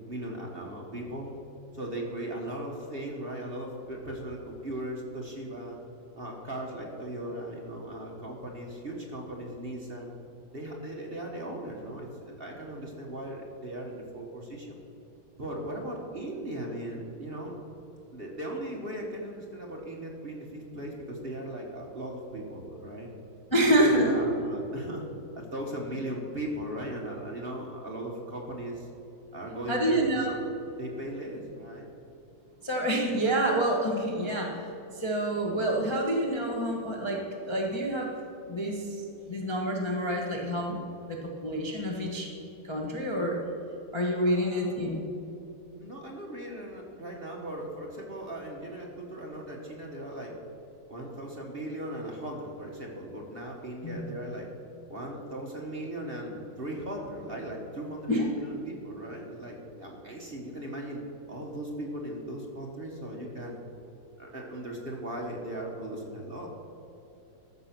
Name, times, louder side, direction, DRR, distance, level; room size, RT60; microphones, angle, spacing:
voice 1, 0.1-1.3 1.7-5.8 6.2-10.1 10.5-14.8 15.4-17.6 18.1-23.1 23.5-25.0 25.3-28.9 29.3-30.5 30.8-31.9 44.3-44.9 45.8-50.3 50.9-54.5 54.9-61.0 61.3-63.6 64.2-66.5, right 1 dB, 35° right, -1 dB, 1.4 m, -38 dB
voice 2, 23.5-24.1 29.7-30.3 32.6-38.2 38.5-39.0 39.3-40.8 41.0-42.3 42.6-43.4 43.9-45.1 53.8-54.0 58.1-58.2, right 1 dB, 20° left, -2 dB, 1.1 m, -27 dB
14.0 x 6.7 x 5.9 m, 2.9 s
omnidirectional pair, 2.0 m